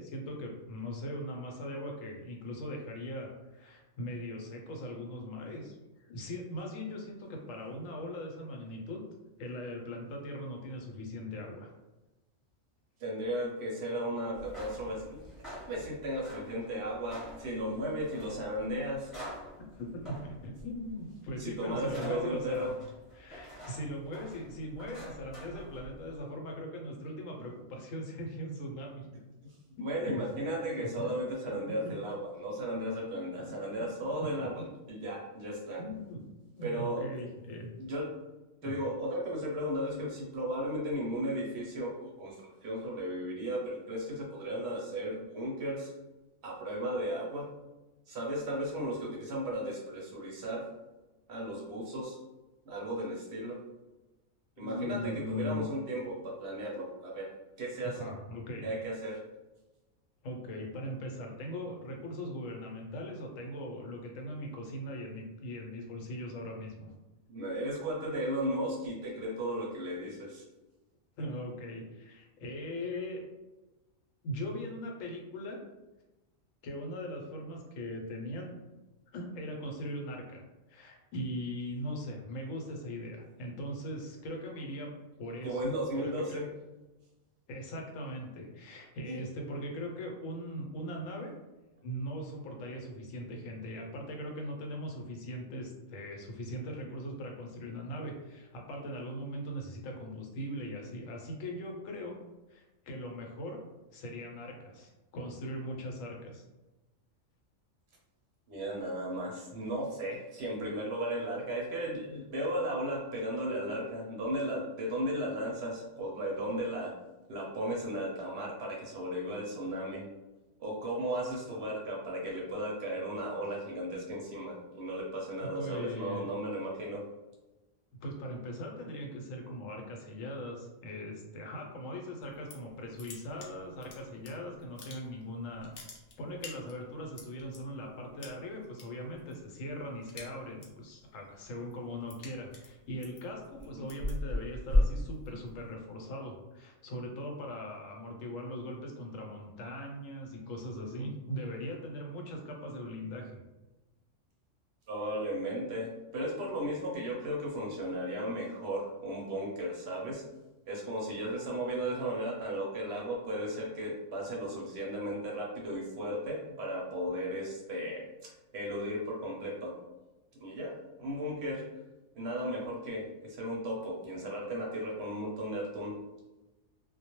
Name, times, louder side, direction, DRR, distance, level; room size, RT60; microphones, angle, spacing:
voice 1, 0.0-9.0 9.4-11.7 19.6-22.8 23.1-29.1 29.8-30.1 31.0-31.1 31.4-31.9 33.4-33.5 33.8-33.9 34.2-34.7 35.8-36.2 36.5-37.7 38.6-38.8 54.6-55.7 57.8-58.7 60.2-66.9 71.2-73.2 74.2-75.6 76.6-78.5 79.1-80.4 80.7-84.9 85.2-85.6 85.9-86.4 87.5-91.3 91.8-102.2 102.5-103.6 103.9-106.4 125.4-126.3 128.0-135.7 136.2-153.4, equal, 80° left, 1 dB, 1.0 m, -40 dB
voice 2, 13.0-15.2 15.6-19.1 21.4-22.7 29.8-34.5 34.9-35.8 36.6-37.1 37.8-38.1 38.6-45.9 46.4-47.5 48.1-50.7 51.3-52.2 52.7-53.6 54.6-57.3 57.6-58.1 58.6-59.2 67.3-70.4 85.4-86.5 89.1-89.2 108.5-117.0 117.3-120.1 120.6-127.0 143.7-143.9 154.9-160.2 160.7-169.8 170.4-171.7 172.2-176.0, equal, 65° right, -2 dB, 0.8 m, -35 dB
sound 1, 14.3-26.2, equal, ahead, 0.9 m, -48 dB
sound 2, 132.2-132.7 133.0-134.3 134.6-135.3 135.6-137.6 138.2-138.8 139.1-139.5 139.8-140.8 141.2-145.7, left 1 dB, 60° left, 0.6 m, -34 dB
2.2 x 2.1 x 2.9 m, 1.1 s
omnidirectional pair, 1.4 m